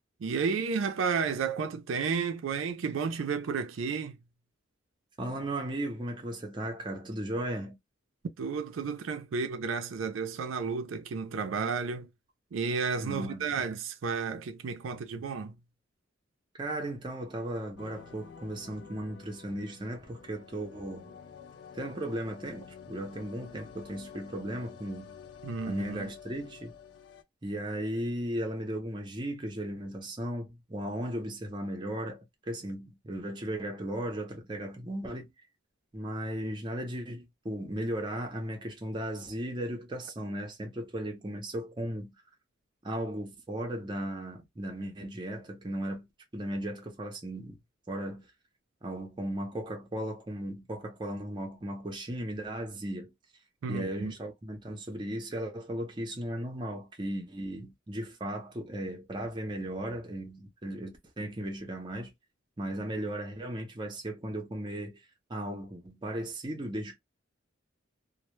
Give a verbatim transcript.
E aí, rapaz, há quanto tempo, hein? Que bom te ver por aqui. Fala, meu amigo, como é que você tá, cara? Tudo jóia? Tudo, tudo tranquilo, graças a Deus. Só na luta aqui no trabalho. E as Ah, novidades, qual é- o que que me conta de bom? cara, então, eu tava agora há pouco conversando com uma nutricionista, né? Porque eu tô tendo problema, tem, tipo, já tem um bom tempo que eu tenho esse tipo de problema com a minha Uhum, gastrite. E aí ela me deu algumas dicas de alimentação, ou aonde observar a melhora. Porque assim, eu já tive H. pylori, já tratei H. pylori, mas nada de, tipo, melhorar a minha questão da azia e da eructação, né? Sempre eu tô ali, como se eu como algo fora da, da minha dieta, que não era tipo da minha dieta que eu falo assim, fora algo como uma Coca-Cola com Coca-Cola normal com uma coxinha me dá azia. E aí a gente uhum, estava comentando sobre isso e ela falou que isso não é normal, que de fato é para ver melhora, tem- eu tenho que investigar mais, mas a melhora realmente vai ser quando eu comer algo parecido, desde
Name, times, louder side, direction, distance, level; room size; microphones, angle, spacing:
voice 1, 0.2-4.2 8.4-12.1 12.5-15.6 25.4-26.1 53.6-54.1, right 5 dB, 85° right, 0.4 m, -32 dB
voice 2, 5.2-7.8 13.0-13.5 16.6-21.2 21.7-25.1 25.6-26.8 27.4-35.3 35.9-42.1 42.8-47.6 47.9-48.3 48.8-53.1 53.7-62.1 62.6-65.0 65.3-66.9, right 1 dB, 25° right, 0.6 m, -36 dB
sound 1, 17.8-27.2, left 7 dB, 60° left, 0.3 m, -50 dB
2.1 x 2.0 x 3.0 m
head